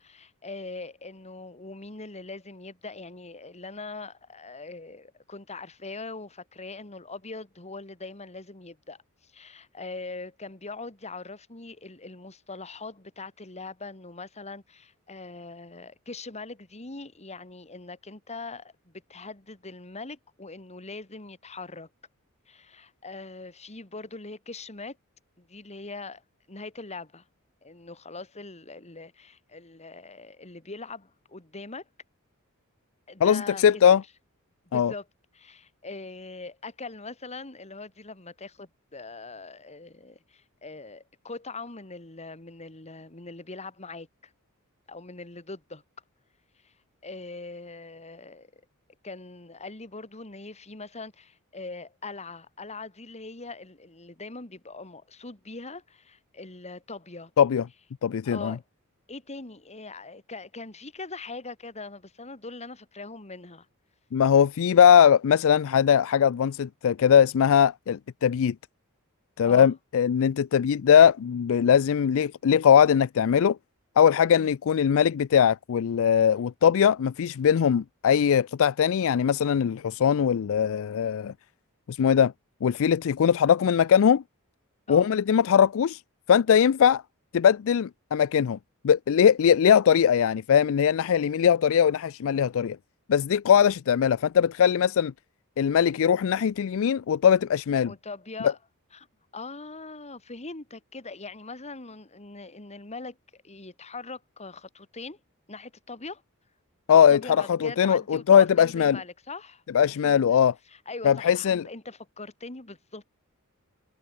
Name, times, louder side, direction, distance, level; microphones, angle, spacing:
voice 1, 0.0-21.9 22.5-25.0 25.4-26.2 26.5-27.2 27.6-31.8 33.1-34.0 34.7-35.1 35.3-44.3 44.9-45.8 46.6-46.7 47.0-48.5 49.0-57.3 58.2-58.6 59.1-63.7 69.4-69.7 74.4-74.5 84.9-85.1 89.4-89.5 97.8-98.6 98.9-99.1 99.3-105.2 105.5-106.2 107.1-109.6 110.0-110.4 110.7-113.0, left 3 dB, 30° left, 2.4 m, -41 dB
voice 2, 33.2-34.0 34.7-34.9 57.4-57.6 58.0-58.5 64.1-68.6 69.4-73.6 74.0-81.3 81.9-82.3 82.6-84.2 84.9-86.0 86.3-87.0 87.3-88.6 88.8-92.8 93.1-95.1 95.6-97.9 106.9-109.0 109.7-110.5 111.0-111.6, left 8 dB, 65° left, 0.4 m, -20 dB
head